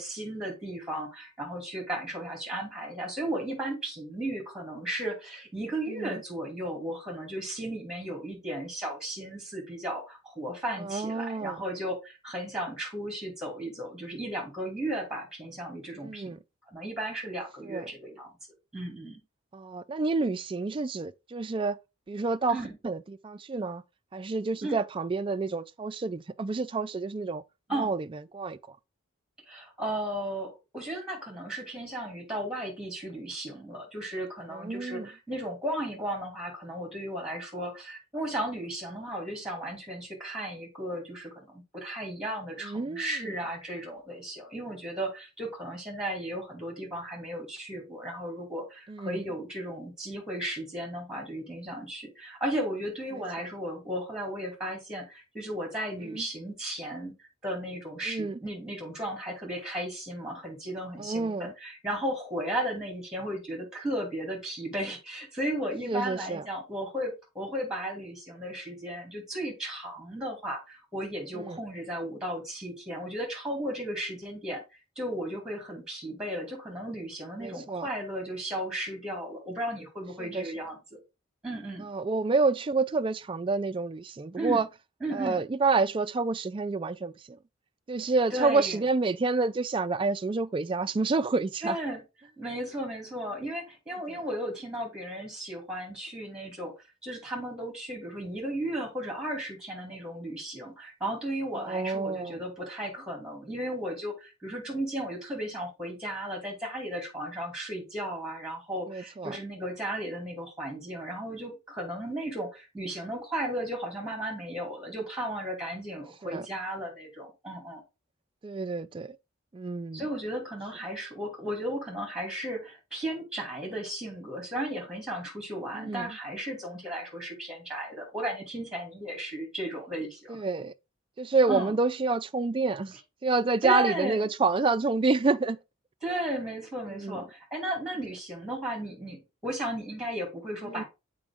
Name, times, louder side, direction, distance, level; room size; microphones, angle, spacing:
voice 1, 0.0-16.4 16.7-18.3 18.7-19.2 22.5-22.8 24.6-24.8 27.7-27.9 29.5-57.1 57.4-74.6 75.0-81.0 81.4-81.9 84.4-84.6 85.0-85.4 88.3-88.8 91.6-92.0 92.4-96.7 97.0-117.8 119.9-130.4 131.5-131.8 133.6-134.3 136.0-140.8, right 1 dB, 5° right, 2.6 m, -35 dB
voice 2, 5.9-6.2 10.8-11.6 16.0-16.4 17.6-17.8 19.5-21.8 22.1-22.6 22.8-23.8 24.1-27.4 27.7-28.1 28.3-28.6 34.5-35.1 42.6-43.3 48.9-49.3 53.1-53.2 56.0-56.2 58.1-58.4 61.0-61.5 65.8-66.4 71.3-71.6 77.4-77.9 80.2-80.5 81.8-84.7 85.1-87.4 87.9-91.8 94.1-94.2 101.5-102.4 108.9-109.4 116.2-116.5 118.4-119.2 119.5-120.1 125.7-126.2 130.3-130.7 131.2-135.6 136.9-137.2 140.6-140.8, right 3 dB, 25° right, 0.3 m, -28 dB
7.5 x 4.4 x 3.5 m
head